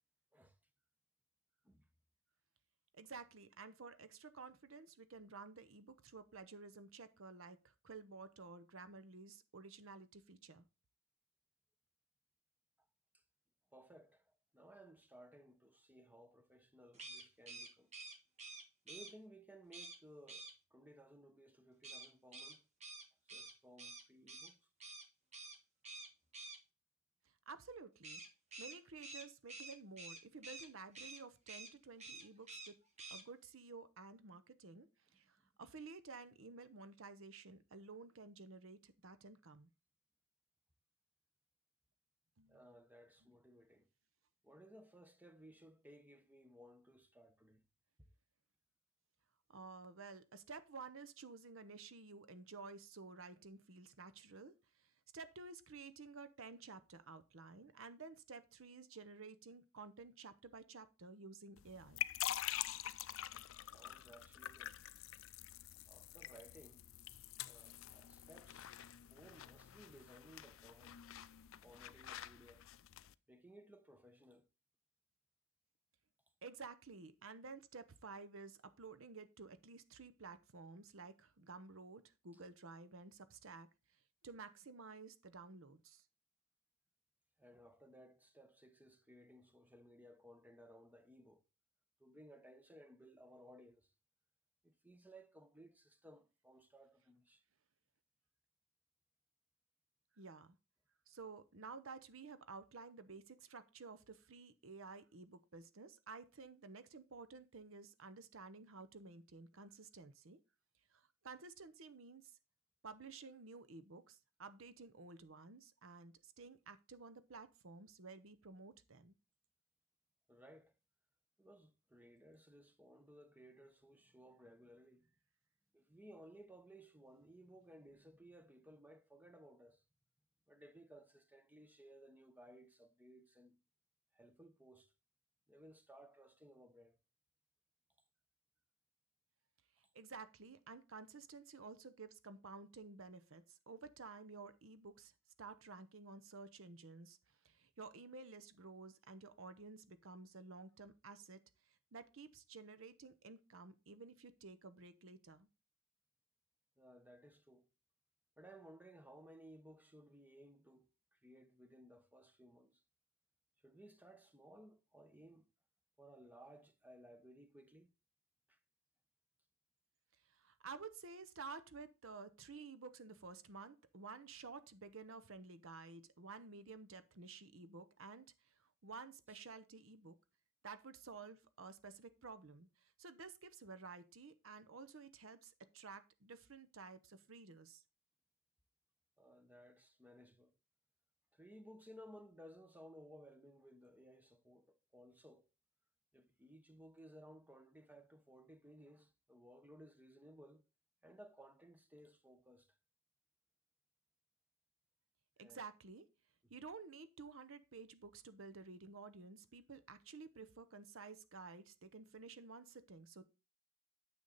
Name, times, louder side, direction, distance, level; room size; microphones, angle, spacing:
voice 1, 2.9-10.7 27.5-28.2 28.6-32.7 33.1-34.9 35.1-39.7 42.4-42.6 49.5-54.5 54.8-62.0 76.4-83.7 84.2-86.0 100.2-100.6 101.1-110.4 110.9-112.3 112.8-119.1 139.9-145.1 145.4-147.2 147.4-151.4 151.9-155.5 170.3-180.1 180.6-187.8 205.4-206.1 206.5-213.2, right 4 dB, 70° right, 0.8 m, -53 dB
voice 2, 13.7-17.9 18.8-22.7 23.2-24.7 35.4-35.5 42.5-43.9 44.4-47.6 48.0-48.1 63.6-64.7 65.9-66.8 67.4-68.7 69.0-71.0 71.6-72.7 73.3-74.5 82.3-82.4 87.4-91.4 92.0-93.9 94.6-97.4 120.3-120.7 121.4-125.1 125.7-129.8 130.5-133.6 134.1-134.9 135.5-137.0 156.8-157.7 158.4-162.8 163.6-165.5 166.0-167.9 168.5-168.6 179.3-179.4 189.2-190.5 191.3-195.5 196.1-200.6 201.0-202.8 205.4-205.6 206.4-206.5, equal, 10° right, 0.9 m, -60 dB
sound 1, 16.9-19.1 19.7-20.0 20.3-20.5 21.8-24.5 24.8-25.1 25.3-25.6 25.8-26.6 28.0-30.7 30.9-31.2 31.5-31.7 32.0-32.7 33.0-33.2, right 3 dB, 30° right, 1.4 m, -50 dB
sound 2, 61.6-73.1, left 12 dB, 70° left, 0.4 m, -47 dB
9.6 x 7.0 x 4.0 m
head